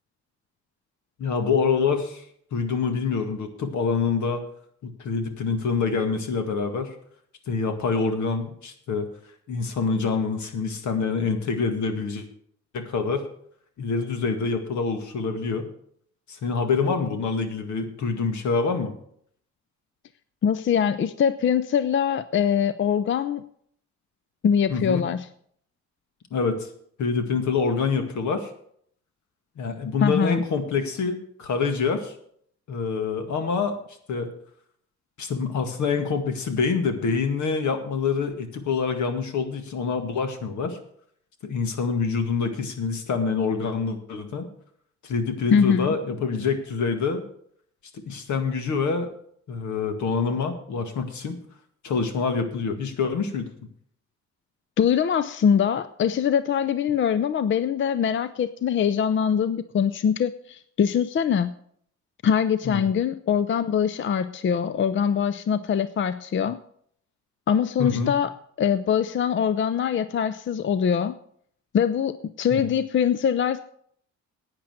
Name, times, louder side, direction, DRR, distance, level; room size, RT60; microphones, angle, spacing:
voice 1, 1.2-2.2 2.5-4.4 4.8-7.0 7.5-9.1 9.5-12.3 12.7-13.3 13.8-15.7 16.3-18.9 24.7-25.0 26.3-26.7 27.0-28.5 29.6-32.1 32.7-33.8 34.1-34.3 35.2-40.8 41.4-44.5 45.0-47.2 47.9-49.1 49.5-51.4 51.8-53.5 62.6-62.9 67.8-68.1 72.5-72.6, left 5 dB, 70° left, 7 dB, 1.9 m, -26 dB
voice 2, 20.4-23.4 24.4-25.3 30.0-30.4 45.5-45.9 54.8-61.5 62.2-66.6 67.5-68.3 68.6-71.2 71.7-73.6, left 7 dB, 40° left, 14 dB, 0.5 m, -23 dB
10.0 x 8.9 x 6.4 m, 0.65 s
cardioid pair, 90°, 30 cm